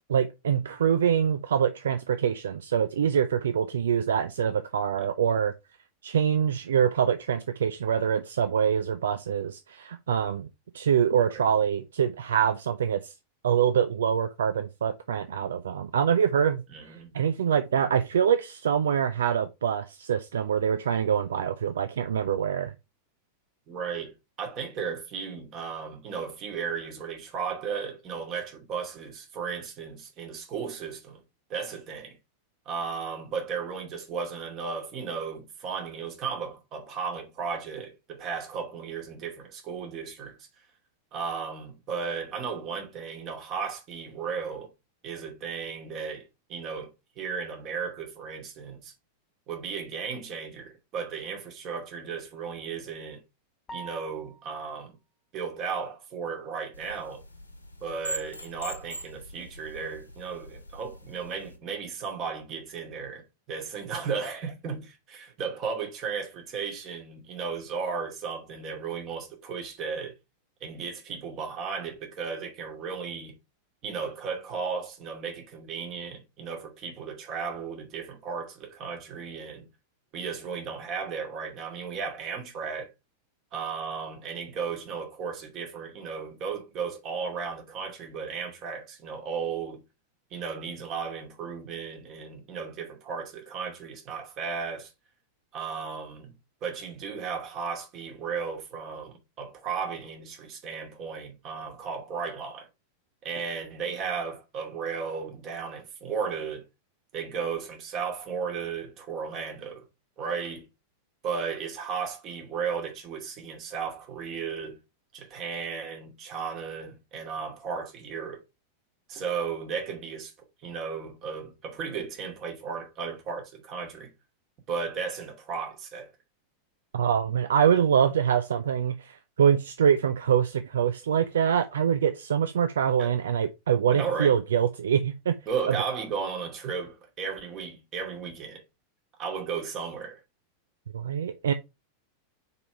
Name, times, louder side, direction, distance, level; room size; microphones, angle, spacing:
voice 1, 0.1-5.5 6.0-10.5 10.7-13.1 13.4-16.6 16.9-22.7 126.9-135.3 135.7-135.8 140.9-141.5, right 8 dB, 65° right, 0.5 m, -25 dB
voice 2, 16.7-17.1 23.7-31.2 31.5-32.2 32.7-40.3 41.1-44.7 45.0-48.9 49.5-53.2 53.7-54.9 55.3-57.2 57.8-70.1 70.6-73.3 73.8-79.7 80.1-82.9 83.5-89.8 90.3-94.9 95.5-96.3 96.6-102.7 103.2-106.6 107.1-109.8 110.2-110.7 111.2-114.8 115.1-118.4 119.1-120.3 120.6-124.1 124.7-126.1 133.0-133.1 133.9-134.4 135.5-138.6 139.2-140.2, right 6 dB, 35° right, 2.4 m, -35 dB
sound 1, 53.7-54.7, right 2 dB, 20° left, 0.8 m, -44 dB
sound 2, 56.7-61.6, right 1 dB, 80° left, 1.3 m, -42 dB
4.9 x 4.9 x 4.5 m
figure-of-eight pair, 90°, 0 cm